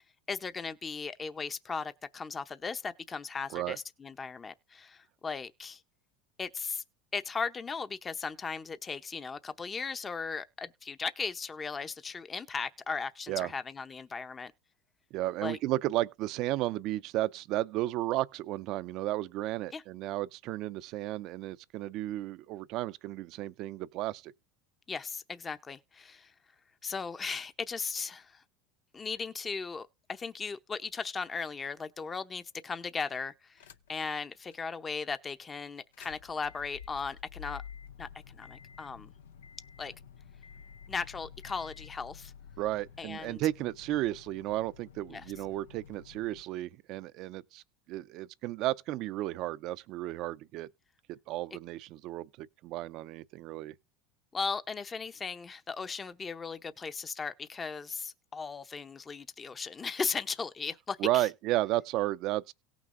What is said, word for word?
Is there gonna be a waste product that comes off of this that becomes Right. hazardous to the environment? Like, it's it's hard to know because sometimes it takes, you know, a couple years or a few decades to realize the true impact our actions are Yeah. having on the environment. Yeah, and we Like can look at, like, the sand on the beach, that's that those were rocks at one time, you know, that was granite, Yeah. and now it's turned into sand, and it's gonna do over time, it's gonna do the same thing to plastic. Yes, exactly. So, it just needing to I think you what you touched on earlier, like, the world needs to come together and figure out a way that they can kinda collaborate on econo not economic, um, like, natural ecology health, Right, and and and taking it seriously, you know, I don't think that, w you know, Yes. we're taking it seriously, and and it's it it's gonna that's gonna be really hard, that's gonna be really hard to get get all the It nations of the world to combine on anything really. Well, and if anything, the ocean would be a really good place to start because all things lead to the ocean, essentially, Right, like yeah, that's our that's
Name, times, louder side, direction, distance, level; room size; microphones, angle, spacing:
voice 1, 0.3-5.8 6.4-6.8 7.1-14.5 15.4-15.6 19.7-19.8 24.9-26.3 26.8-28.4 28.9-37.6 38.0-39.1 39.8-39.9 40.9-42.3 43.0-43.4 45.1-45.3 54.3-61.3, left 5 dB, 25° left, 0.7 m, -37 dB
voice 2, 15.1-24.3 42.6-47.6 47.9-50.7 51.1-53.7 61.0-62.5, right 15 dB, 55° right, 0.5 m, -33 dB
sound 1, 33.6-34.1 34.5-34.6 35.8-46.4, left 8 dB, 90° left, 0.6 m, -50 dB
17.5 x 6.1 x 2.6 m
hypercardioid pair, 100°, 0 cm